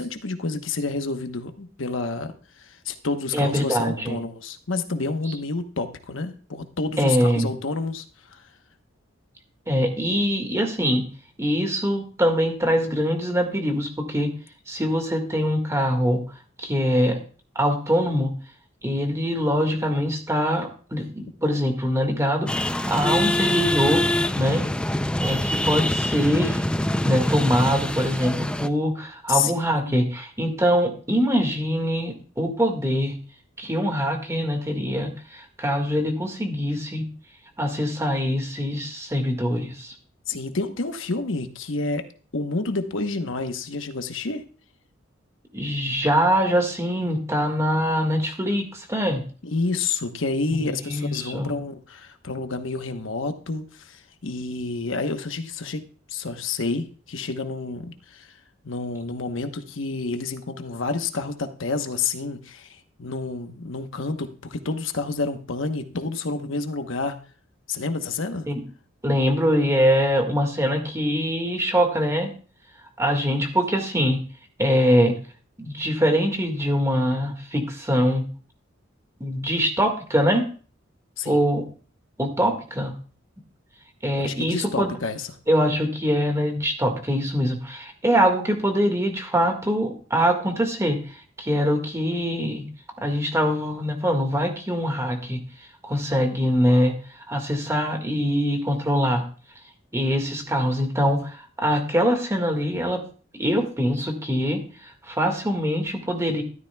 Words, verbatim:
o tipo de coisa que seria resolvido pela se todos os É carros fossem verdade. autônomos. Mas também é um mundo meio utópico, né? Pô, todos os carros É, autônomos. é, e, e assim, e isso também traz grandes, né, perigos, porque se você tem um carro que é autônomo, ele logicamente está, por exemplo, né, ligado a um servidor, né, é, que pode ser, né, tomado, por exemplo, por algum Sim. hacker. Então, imagine o poder que um hacker, né, teria caso ele conseguisse acessar esses servidores. Sim, tem, tem um filme que é O Mundo Depois de Nós. Você já chegou a assistir? Já, já sim, tá na Netflix, né? Isso, que aí as pessoas vão para Isso. um, para um lugar meio remoto e aí eu só achei, só achei, só sei que chega num, num, num momento que eles encontram vários carros da Tesla assim, num, num canto, porque todos os carros deram pane e todos foram pro mesmo lugar. Você lembra dessa cena? Sim, lembro, e é uma cena que choca, né? A gente, porque assim, é diferente de uma ficção distópica, né? Sim, Ou utópica, é, acho que é isso pode, distópica essa. eu acho que é, né, distópica, é isso mesmo. É algo que poderia, de fato, acontecer, que era o que a gente estava, né, falando. Vai que um hack consegue, né, acessar e controlar esses carros. Então, aquela cena ali, ela, eu penso que facilmente poderia.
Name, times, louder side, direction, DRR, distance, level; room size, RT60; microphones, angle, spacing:
voice 1, 0.0-8.0 8.3-8.4 29.3-29.5 29.9-30.0 40.3-42.0 42.3-44.4 49.4-55.8 56.1-58.3 58.6-67.2 67.7-68.5 81.2-81.4 84.2-85.3, left 3 dB, 85° left, 7 dB, 1.0 m, -29 dB
voice 2, 3.3-4.2 7.0-7.5 9.7-11.0 11.4-14.3 14.7-16.2 16.6-17.2 17.6-18.3 18.8-24.1 24.3-24.7 25.2-26.6 27.0-33.1 33.6-37.1 37.6-39.9 45.5-49.2 50.5-51.5 68.5-68.6 69.0-72.3 73.0-74.2 74.6-75.1 75.6-78.2 79.2-80.5 81.3-81.6 82.2-82.9 84.0-84.9 85.5-92.6 93.0-95.4 95.8-99.2 99.9-103.0 103.4-106.4, equal, 15° right, 3 dB, 1.8 m, -23 dB
sound 1, 22.5-28.7, left 1 dB, 5° left, 0.4 m, -24 dB
14.0 x 12.0 x 2.3 m, 0.40 s
head